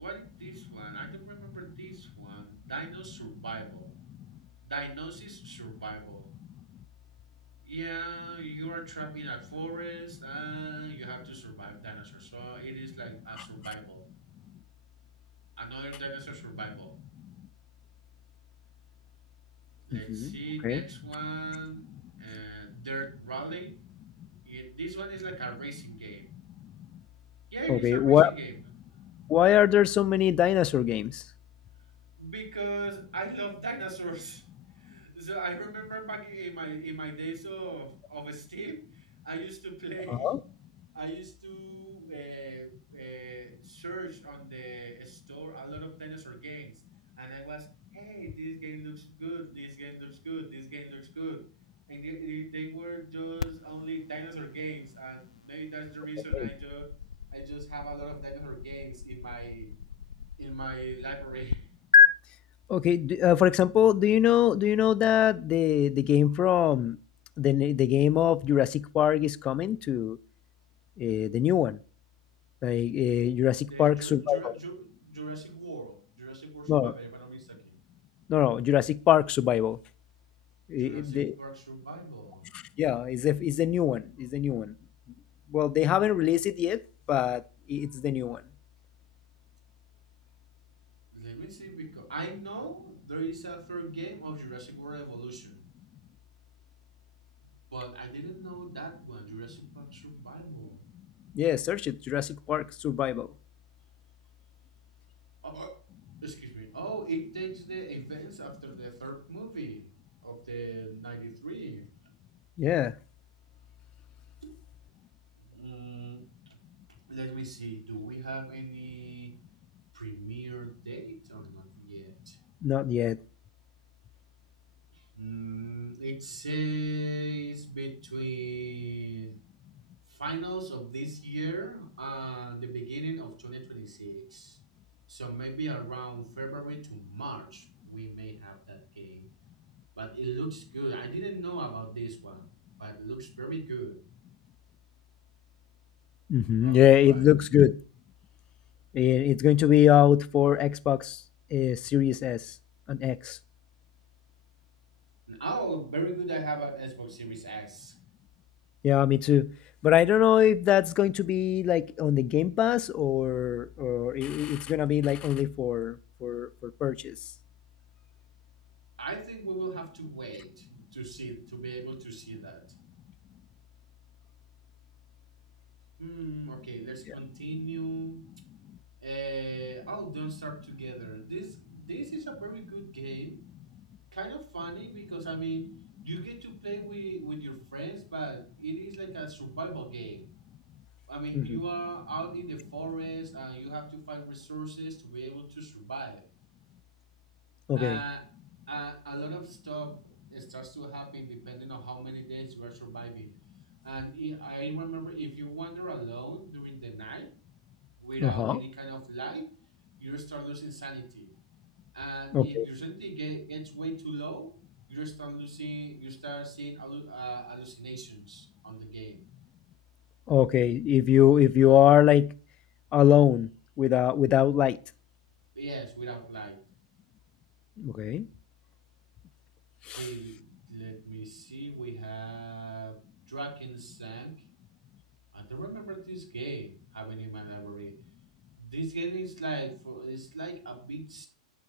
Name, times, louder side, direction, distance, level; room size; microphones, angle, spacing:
voice 1, 0.0-3.9 4.6-6.3 7.6-14.0 15.6-16.9 19.9-21.8 22.2-23.8 24.5-26.3 27.5-28.5 32.2-34.4 34.8-38.8 39.2-40.3 40.9-46.7 47.2-47.7 47.9-51.4 51.9-56.9 57.3-59.7 60.4-61.7 73.6-77.8 80.8-82.4 91.1-95.6 97.7-100.8 105.4-105.8 106.2-109.9 110.2-111.9 114.4-114.6 115.4-116.2 117.1-119.3 119.9-122.4 124.9-129.4 130.1-134.6 135.1-139.3 140.0-142.5 142.8-144.0 146.6-147.2 155.3-157.9 169.0-172.6 176.0-178.2 179.0-183.4 184.1-185.7 186.0-190.2 191.1-196.2 197.7-198.3 198.7-200.0 200.3-203.3 203.8-207.3 208.0-209.5 210.0-211.3 211.9-214.5 214.9-219.2 225.5-226.6 229.9-233.0 233.3-234.4 235.3-237.9 238.6-241.3, right 3 dB, 85° right, 4.4 m, -38 dB
voice 2, 19.9-20.4 20.6-20.8 27.7-28.3 29.3-31.2 40.1-40.4 56.3-56.5 62.7-67.0 67.4-70.2 71.0-71.8 72.6-74.5 76.7-76.9 78.3-79.8 80.7-81.3 82.5-84.7 85.5-86.8 87.1-87.4 87.7-88.4 101.3-103.3 112.6-112.9 122.6-123.2 146.3-147.7 148.9-151.2 151.5-152.5 152.9-153.4 158.8-159.5 159.8-166.0 166.2-167.1 191.3-191.6 197.7-198.0 208.2-208.6 212.3-212.7 220.3-222.3 222.9-223.5 223.8-224.8 227.8-228.3 229.9-230.1, left 11 dB, 30° left, 0.7 m, -23 dB
sound 1, 53.4-61.6 61.9-62.1, left 6 dB, 80° left, 0.6 m, -29 dB
11.5 x 11.0 x 4.6 m
figure-of-eight pair, 100°, 3 cm